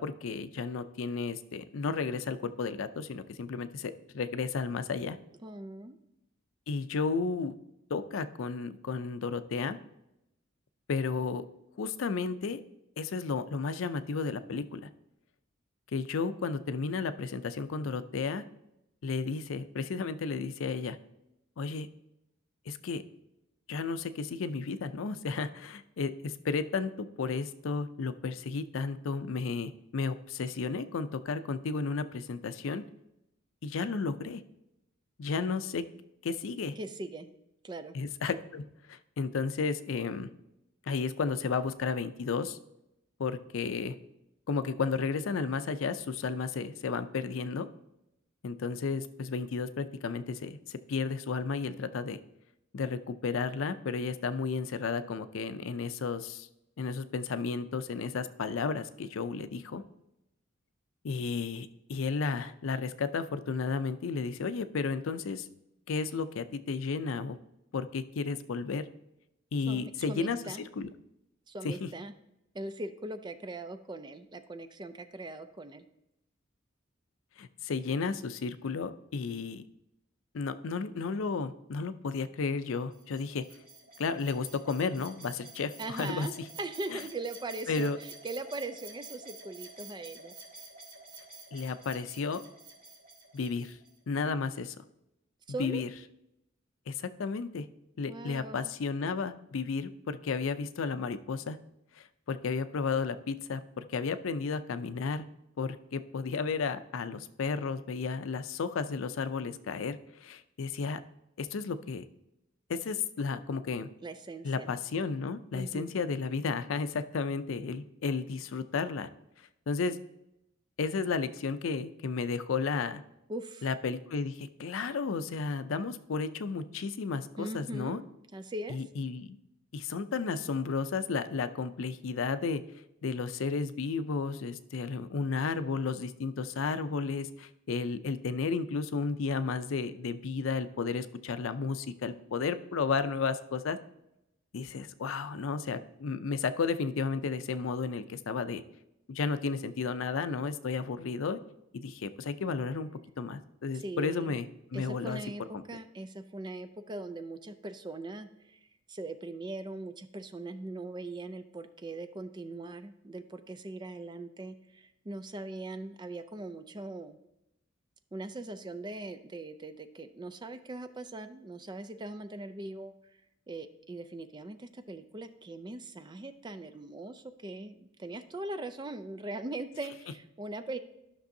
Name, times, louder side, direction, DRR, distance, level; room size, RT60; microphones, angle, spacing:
voice 1, 0.0-5.2 6.7-7.5 7.9-9.8 10.9-11.4 11.8-12.6 13.0-14.9 15.9-18.4 19.0-21.0 21.6-21.9 22.7-23.0 23.7-32.8 33.6-34.4 35.2-35.8 36.2-36.8 37.9-40.3 40.9-42.6 43.2-43.9 44.5-47.7 48.4-52.2 52.7-56.5 56.8-59.8 61.0-65.5 65.9-67.4 67.7-68.9 69.5-70.9 71.6-71.9 77.4-79.6 80.3-83.4 84.0-86.5 86.9-87.0 87.7-88.0 91.5-92.4 93.3-93.8 94.1-94.7 95.6-95.9 96.9-97.7 98.0-101.6 102.0-105.3 105.6-111.0 111.4-112.0 112.7-113.9 114.4-119.1 119.7-120.0 120.8-123.0 123.6-128.0 128.7-129.4 129.7-132.6 133.0-143.8 144.5-148.6 149.1-151.4 151.7-152.9 153.2-155.2 155.5-155.6, left 4 dB, 90° left, 12 dB, 0.5 m, -33 dB
voice 2, 5.4-6.0 36.8-37.3 37.6-38.0 69.7-70.6 71.5-72.1 72.5-75.9 85.8-86.3 86.6-90.3 95.5-95.8 98.1-98.7 114.0-114.7 115.5-115.9 123.3-123.7 127.4-128.0 128.3-128.8 153.8-154.3 154.7-158.6 158.9-167.2 168.1-172.9 173.5-180.8, right 2 dB, 20° right, 10 dB, 0.4 m, -40 dB
sound 1, 82.9-94.0, right 3 dB, 45° right, 2.5 m, -50 dB
13.0 x 6.1 x 2.7 m, 0.86 s
head